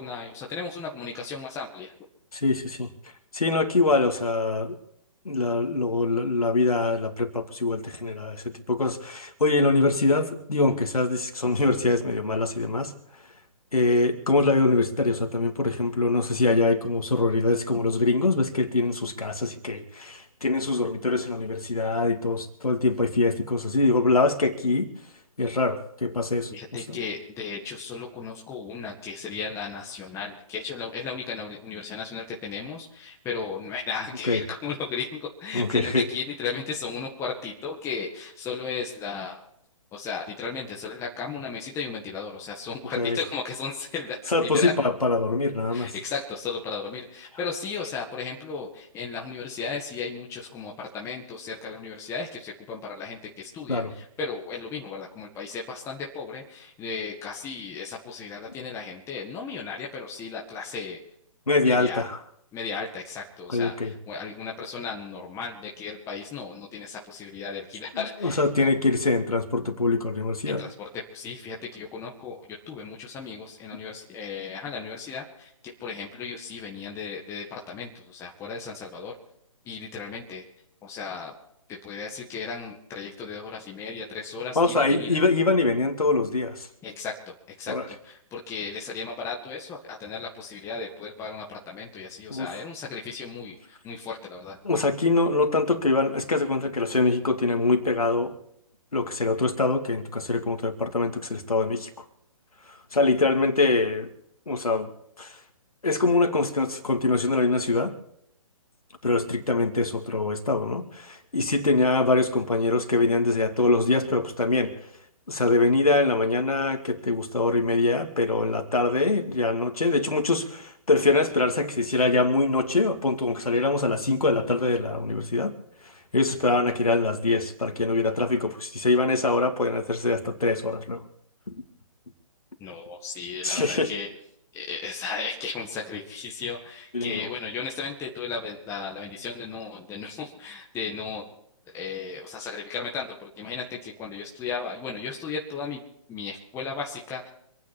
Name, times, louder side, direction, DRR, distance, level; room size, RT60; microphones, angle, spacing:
voice 1, 0.0-1.9 26.5-39.4 39.9-44.7 45.7-61.0 61.6-62.1 62.5-68.7 70.5-75.5 75.8-79.2 79.6-80.4 80.8-81.3 81.7-85.2 86.8-87.1 87.6-94.6 132.6-134.1 134.5-141.2 141.7-145.8 146.1-147.3, left 5 dB, 15° left, -1 dB, 1.8 m, -35 dB
voice 2, 2.3-2.9 3.3-4.7 5.2-12.9 13.7-24.9 25.4-27.0 34.2-34.4 35.5-36.0 43.0-43.2 44.3-45.9 53.7-53.9 61.5-62.2 63.5-63.9 68.2-70.6 84.6-86.7 87.7-87.9 92.3-92.5 94.6-98.3 98.9-102.0 102.9-104.1 104.5-104.9 105.2-105.4 105.8-107.9 109.0-114.7 115.3-125.5 126.1-131.0 131.5-131.6 133.4-133.9 136.9-137.3, left 3 dB, 90° left, 5 dB, 2.4 m, -24 dB
26.5 x 9.5 x 4.4 m, 0.72 s
hypercardioid pair, 140°, 18 cm